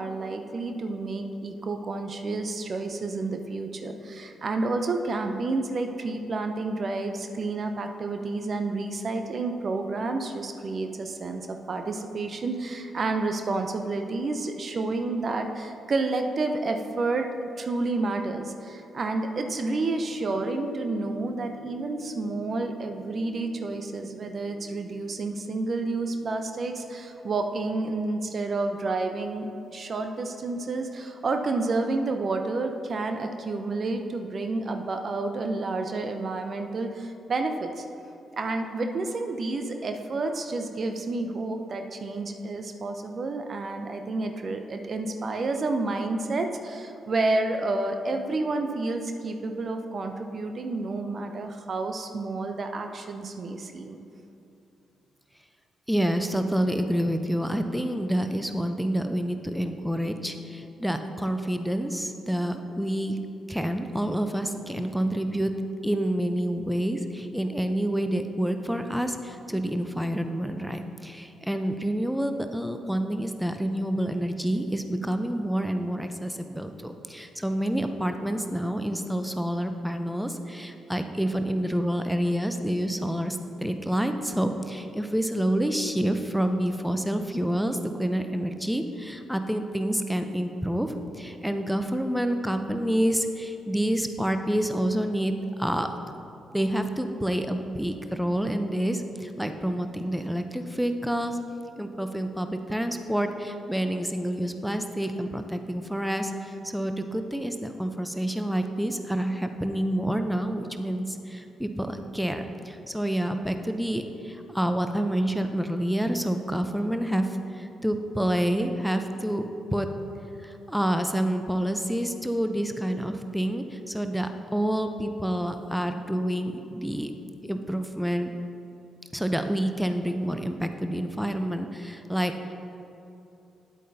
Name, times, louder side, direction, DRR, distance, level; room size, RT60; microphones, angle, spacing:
voice 1, 0.0-17.3 17.6-37.8 38.3-54.0, right 3 dB, 50° right, 6 dB, 0.6 m, -30 dB
sound 1, 19.5-27.9 28.4-28.5, left 5 dB, 85° left, 0.7 m, -47 dB
voice 2, 55.9-63.2 63.5-65.5 65.8-95.3 95.6-95.9 96.5-101.4 101.8-119.4 119.7-119.9 120.4-127.1 127.4-128.3 129.1-132.5, equal, ahead, 7 dB, 0.6 m, -28 dB
9.6 x 8.3 x 2.8 m, 2.8 s
hypercardioid pair, 40°, 0 cm